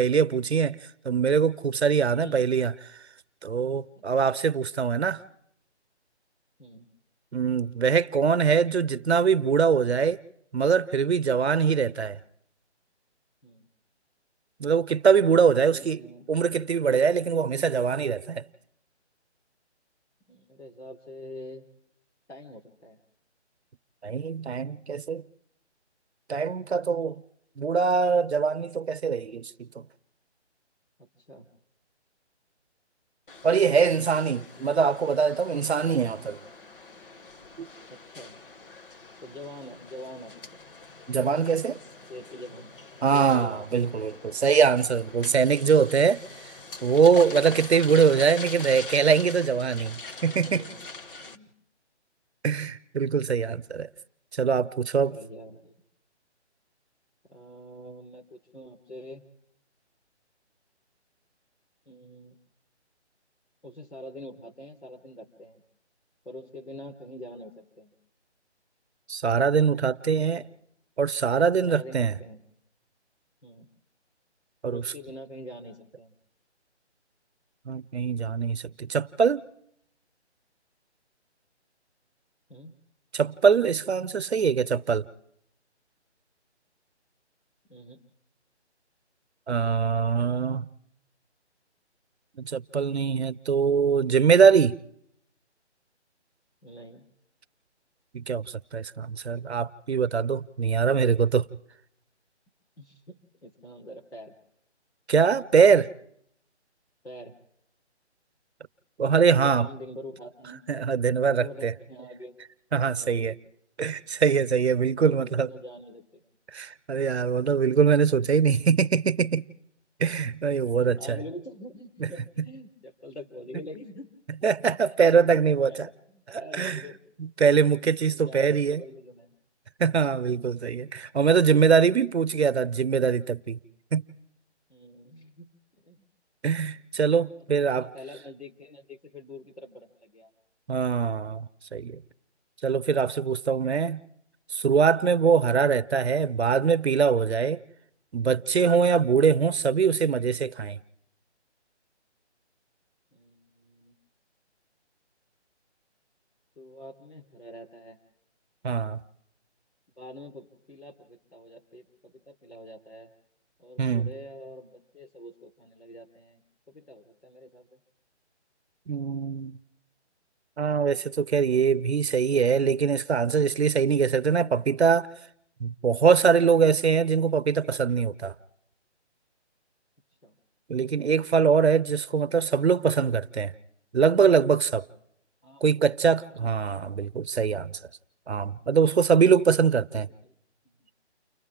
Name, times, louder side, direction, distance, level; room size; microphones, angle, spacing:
voice 1, 0.0-2.7 3.4-5.2 7.3-10.2 10.5-12.2 14.6-16.0 16.3-18.4 24.0-25.2 26.3-27.2 27.6-29.7 33.4-36.4 37.6-37.7 41.1-41.8 43.0-46.2 46.8-50.6 52.4-53.9 54.4-55.2 69.1-70.4 71.0-72.1 74.6-74.8 77.7-79.4 83.1-85.1 89.5-90.6 92.4-94.8 98.1-101.4 105.1-105.9 109.0-109.7 110.7-111.7 112.7-113.3 113.8-115.5 116.5-119.4 120.0-121.2 124.4-125.9 126.3-126.8 127.2-128.8 129.8-133.6 133.9-134.0 136.4-137.9 140.7-142.0 142.6-144.0 144.5-147.6 148.1-150.8 158.6-159.0 163.8-164.1 168.9-169.6 170.6-175.1 175.6-178.3 180.7-183.5 183.9-184.8 185.6-187.8 188.3-190.1, right 6 dB, 65° right, 0.7 m, -23 dB
voice 2, 2.1-2.4 4.0-4.3 6.6-6.9 13.4-13.7 15.6-16.3 20.3-21.7 22.3-23.0 31.0-31.5 33.6-34.7 37.9-38.4 39.2-40.5 42.0-42.7 43.0-43.7 45.5-45.7 50.2-50.9 51.2-51.5 55.1-55.8 57.3-59.2 61.9-62.4 63.6-65.6 66.2-67.9 70.1-70.4 71.6-72.4 73.4-73.7 74.6-76.2 82.5-82.8 87.7-88.1 96.6-97.1 99.3-99.6 102.8-104.3 107.0-107.4 109.4-110.7 111.2-112.4 112.8-113.4 115.0-116.4 120.7-124.1 124.8-127.0 128.0-129.3 130.1-130.5 134.7-136.1 137.5-140.3 153.1-154.0 156.6-158.0 160.0-163.1 163.6-167.8 180.2-180.4 185.4-185.7 186.3-186.6 190.2-190.3 190.6-190.9, left 1 dB, 75° left, 4.1 m, -45 dB
sound 1, 33.3-51.4, left 3 dB, 50° left, 0.9 m, -43 dB
30.0 x 24.5 x 3.7 m
hypercardioid pair, 170°, 35 cm